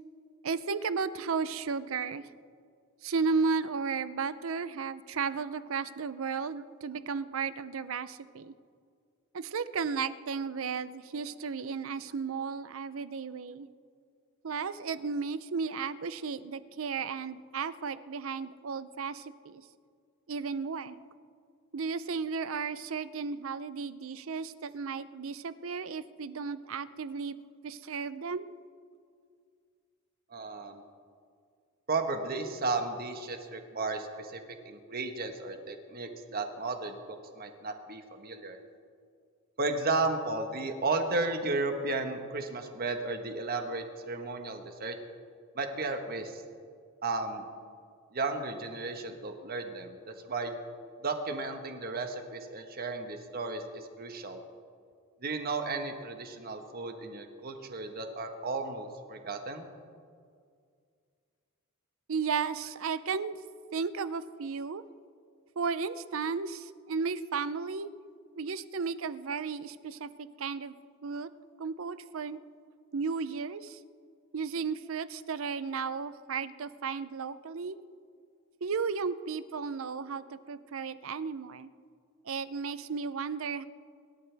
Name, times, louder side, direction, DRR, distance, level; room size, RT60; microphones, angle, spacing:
voice 1, 0.4-2.3 3.0-8.5 9.3-13.7 14.4-19.6 20.3-21.0 21.7-27.4 27.6-28.5 62.1-63.4 63.7-64.8 65.6-67.9 68.4-70.7 71.0-71.3 71.6-72.4 72.9-73.8 74.3-77.8 78.6-81.7 82.2-83.6, right 5 dB, 70° right, 14 dB, 0.6 m, -34 dB
voice 2, 30.3-30.8 31.9-38.6 39.6-45.0 45.5-46.4 47.0-47.4 48.1-50.5 51.0-54.4 55.2-59.7, right 3 dB, 45° right, 5 dB, 1.4 m, -34 dB
25.5 x 13.0 x 3.4 m, 2.2 s
head